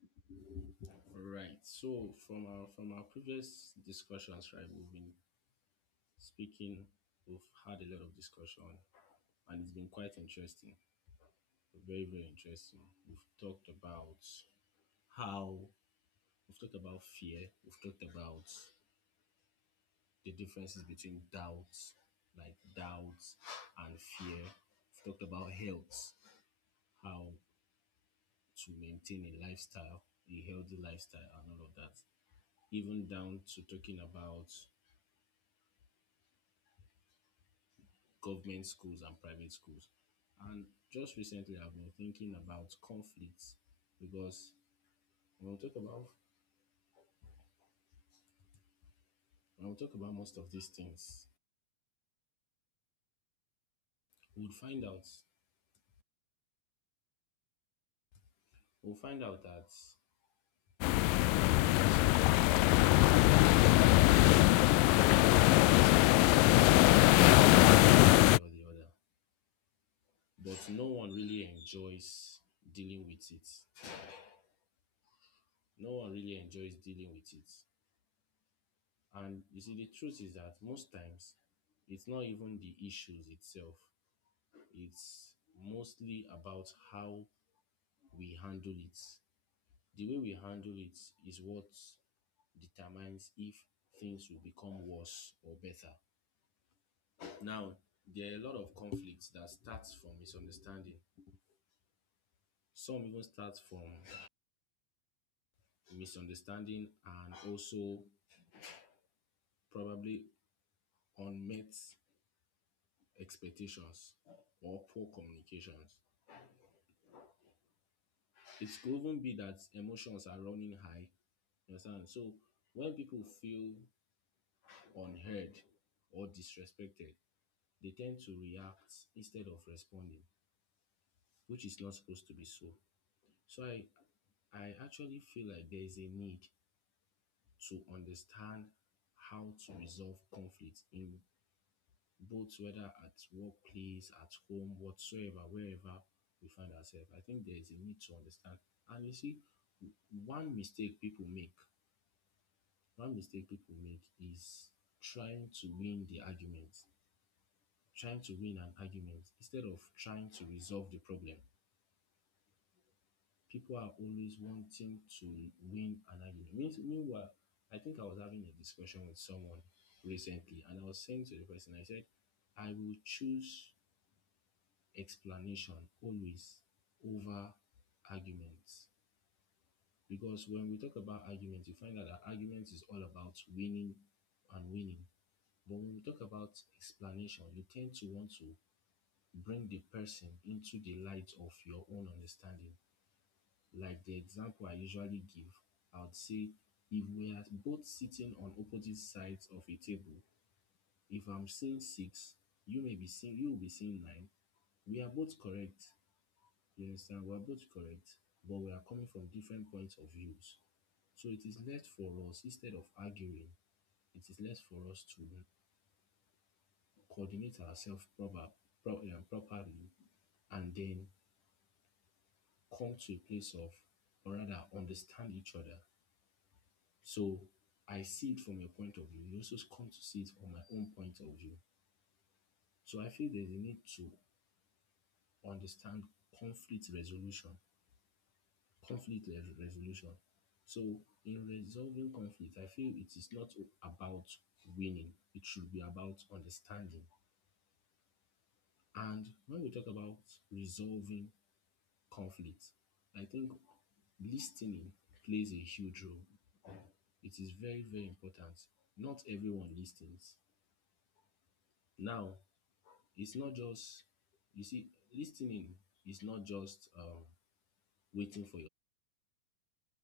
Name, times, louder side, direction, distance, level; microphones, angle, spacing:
voice 1, 0.3-5.2 6.2-6.9 7.3-9.2 9.5-10.8 11.2-11.3 11.7-14.5 15.1-15.7 16.5-18.8 20.2-22.1 22.3-24.6 24.9-26.4 27.0-27.4 28.6-32.0 32.7-34.7 37.8-37.9 38.2-39.9 40.4-43.6 44.0-44.6 45.4-46.2 46.9-47.4 48.1-48.2 49.6-51.3 54.4-55.2 58.5-60.0 67.9-69.0 70.4-74.5 75.2-75.4 75.8-77.6 79.1-81.3 81.9-83.9 84.5-87.3 88.1-89.2 89.9-92.0 92.6-93.6 93.9-96.0 97.2-101.4 102.8-104.3 105.9-109.0 109.7-110.3 111.2-112.0 113.2-116.0 116.3-117.5 118.4-121.1 121.7-122.5 122.8-123.9 124.6-125.8 126.1-127.2 127.8-130.2 131.5-132.8 133.5-134.1 134.5-136.5 137.6-138.7 139.2-141.2 142.2-146.1 146.4-148.6 148.9-149.5 149.8-151.7 153.0-154.7 155.0-156.9 157.9-161.4 163.5-167.4 167.7-172.1 172.6-173.7 174.9-176.6 177.0-177.6 178.0-178.9 180.1-184.1 184.5-185.1 185.7-188.6 189.3-192.8 193.7-195.6 195.9-196.6 196.9-200.2 201.1-202.4 202.7-204.3 204.9-206.0 206.4-206.5 206.8-208.2 208.4-210.6 211.2-213.5 214.1-215.4 217.0-218.6 218.8-220.1 220.5-221.1 222.7-223.9 224.2-225.9 227.0-227.5 227.9-231.6 232.9-234.2 235.4-237.6 238.8-240.2 240.7-247.1 248.9-251.3 252.1-252.7 253.1-253.8 254.2-256.4 256.6-256.9 257.2-258.7 259.0-260.4 262.0-262.4 262.8-264.0 264.5-265.8 266.1-267.3 268.1-268.7, left 6 dB, 60° left, 5.6 m, -47 dB
sound 1, 60.8-68.4, left 21 dB, 80° left, 2.2 m, -23 dB
omnidirectional pair, 4.1 m